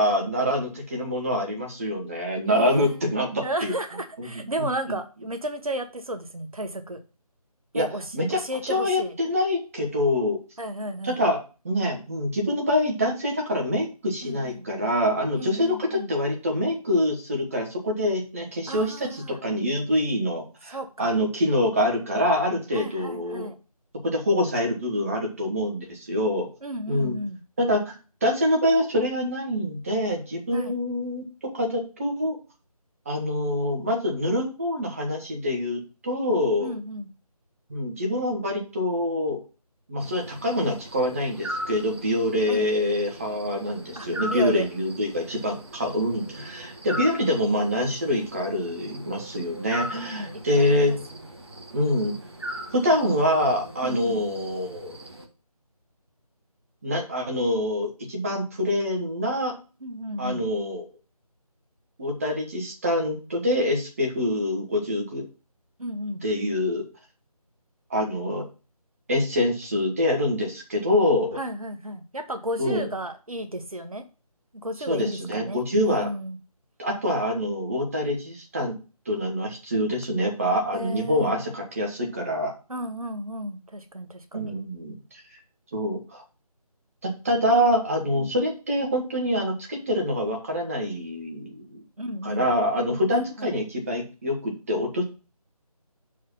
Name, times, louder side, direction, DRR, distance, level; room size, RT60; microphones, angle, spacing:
voice 1, 0.0-3.7 4.2-4.4 7.7-7.8 8.1-8.4 8.7-10.4 11.0-11.4 11.6-23.5 24.0-26.5 26.9-27.2 27.6-27.9 28.2-31.2 31.5-32.4 33.0-36.8 37.7-39.4 39.9-50.9 51.7-52.2 52.7-55.0 56.8-59.5 60.2-60.8 62.0-65.2 66.2-66.8 67.9-68.4 69.1-71.3 72.6-72.8 74.9-76.1 76.8-78.7 79.1-82.5 84.3-85.2 85.7-86.2 87.2-91.8 92.2-95.0, left 1 dB, 20° right, 0 dB, 1.3 m, -25 dB
voice 2, 2.5-3.0 3.4-7.0 7.7-9.1 10.6-11.2 14.2-14.7 15.3-16.1 18.7-19.4 20.7-21.1 22.7-23.5 26.6-27.4 30.5-30.7 36.6-37.1 42.5-42.7 43.9-44.7 49.9-50.3 50.6-51.0 53.8-54.2 59.8-60.4 65.8-66.2 71.3-74.0 74.6-76.4 80.7-81.3 82.7-84.5 88.1-88.3 92.0-92.4 93.1-93.5, right 1 dB, 65° right, 7 dB, 1.1 m, -33 dB
sound 1, 40.0-55.3, equal, 45° right, 1.3 m, -39 dB
5.6 x 4.8 x 5.7 m, 0.33 s
figure-of-eight pair, 160°, 20 cm